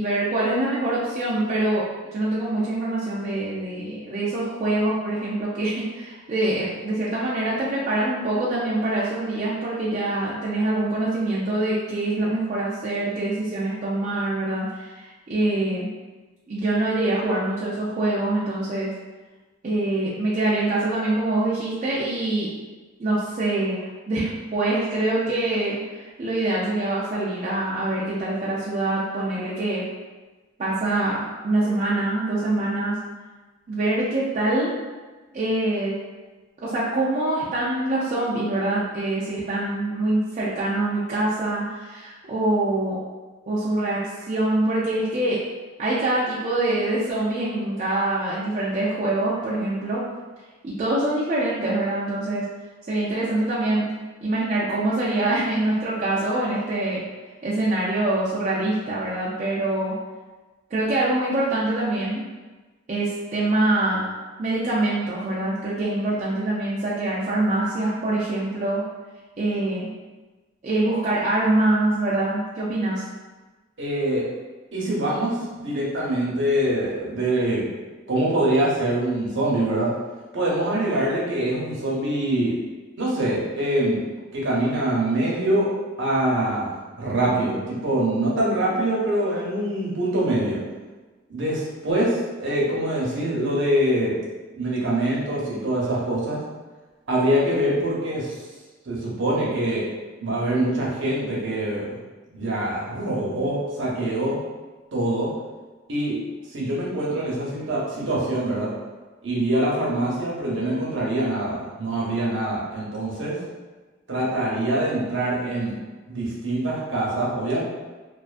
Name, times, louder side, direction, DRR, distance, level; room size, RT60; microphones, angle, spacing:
voice 1, 0.0-15.9 16.5-18.9 19.6-22.5 23.0-29.8 30.6-33.0 33.7-34.7 35.3-36.0 36.6-43.0 43.5-45.4 45.8-50.0 50.6-52.5 52.9-53.9 54.2-57.0 57.4-60.0 60.7-62.2 62.9-64.0 64.4-68.8 69.4-69.9 70.6-73.0, right 2 dB, 35° right, -8 dB, 0.3 m, -24 dB
voice 2, 73.8-74.3 74.7-77.7 78.1-79.9 80.3-82.6 83.0-84.0 84.3-85.7 86.0-90.6 91.3-94.1 94.5-96.4 97.1-98.3 98.9-99.9 100.2-102.0 102.3-104.4 104.9-105.3 105.9-106.2 106.5-108.7 109.2-113.4 114.1-115.8 116.1-117.6, right 1 dB, 65° right, -5 dB, 0.7 m, -24 dB
2.4 x 2.3 x 2.4 m, 1.3 s
head